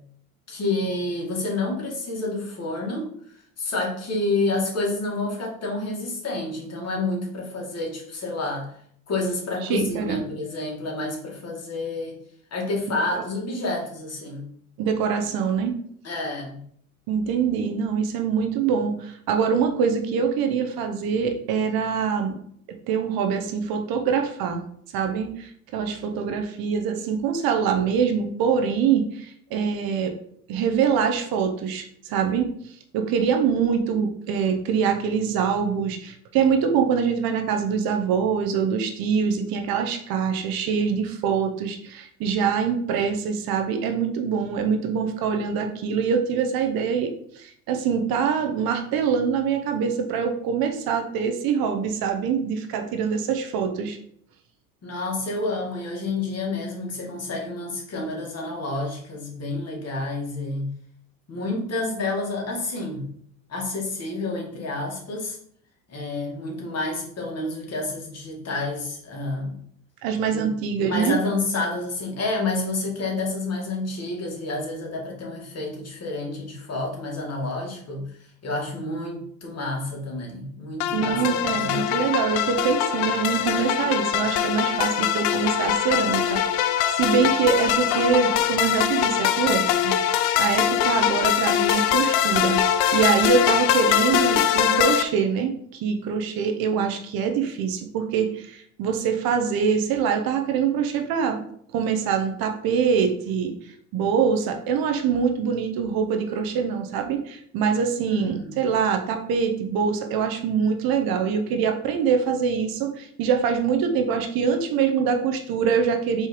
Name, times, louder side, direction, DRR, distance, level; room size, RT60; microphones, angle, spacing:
voice 1, 0.5-8.7 9.1-12.2 12.5-14.5 16.0-16.6 54.8-60.7 61.3-63.1 63.5-65.4 65.9-69.6 70.3-70.5 70.8-78.1 78.4-81.9 108.1-108.6, left 2 dB, 35° left, -1 dB, 1.6 m, -29 dB
voice 2, 9.6-10.2 13.1-13.2 14.8-15.8 17.1-22.4 22.7-24.6 24.9-30.2 30.5-32.5 32.9-54.0 70.0-71.2 80.9-92.6 92.9-101.4 101.7-103.5 103.9-116.3, right 6 dB, 55° right, 5 dB, 0.8 m, -24 dB
sound 1, 80.8-95.0, left 10 dB, 65° left, 0.5 m, -22 dB
4.5 x 3.4 x 3.1 m, 0.64 s
hypercardioid pair, 80°, 42 cm